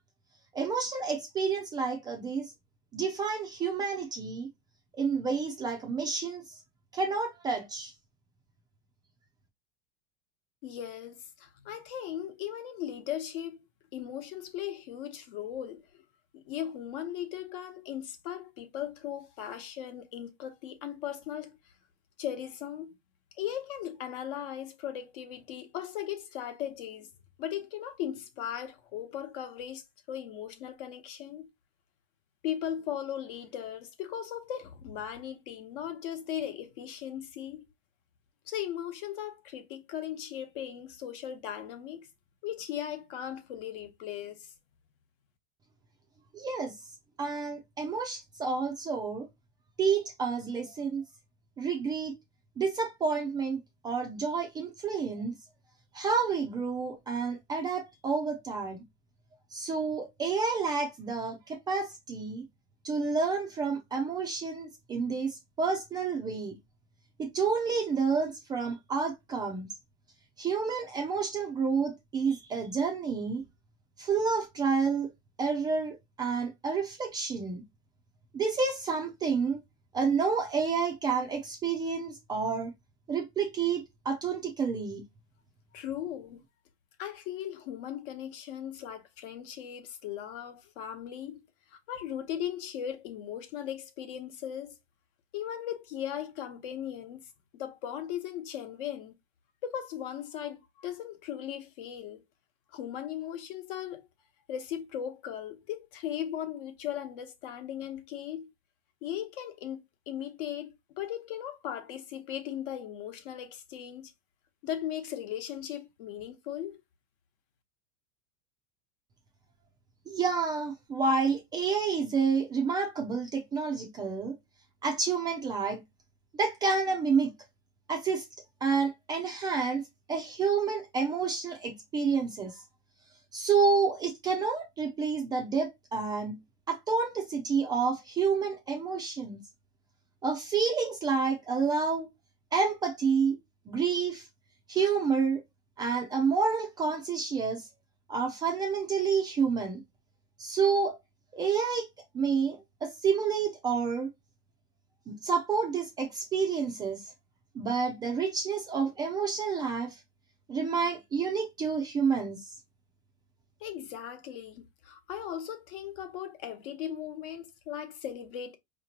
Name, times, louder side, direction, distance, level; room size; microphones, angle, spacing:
voice 1, 0.5-2.5 2.9-4.5 5.0-6.4 6.9-7.9 46.3-46.7 47.2-49.3 49.8-51.0 51.6-52.1 52.6-53.6 53.8-55.3 55.9-58.8 59.5-62.4 62.8-66.5 67.2-69.7 70.4-73.4 74.0-75.1 75.4-77.6 78.3-79.6 79.9-82.7 83.1-85.0 120.1-124.3 124.8-125.8 126.3-127.3 127.9-128.3 128.6-129.8 130.1-132.6 133.3-136.4 136.7-139.4 140.2-142.1 142.5-143.4 143.7-144.3 144.7-145.4 145.8-147.7 148.1-149.8 150.4-151.0 151.3-151.9 152.1-154.1 155.1-157.0 157.5-160.0 160.5-162.4, right 5 dB, 15° right, 0.4 m, -29 dB
voice 2, 10.6-13.6 13.9-15.8 16.3-21.6 22.2-23.0 23.4-27.1 27.4-31.5 32.4-37.7 38.5-42.1 42.4-44.5 85.7-86.4 87.0-91.4 91.7-94.7 95.3-97.2 97.5-99.2 99.6-102.2 102.7-104.1 104.5-108.5 109.0-114.1 114.6-116.8 163.6-168.6, left 10 dB, 55° left, 1.0 m, -38 dB
4.8 x 2.9 x 2.9 m
supercardioid pair, 160°, 31 cm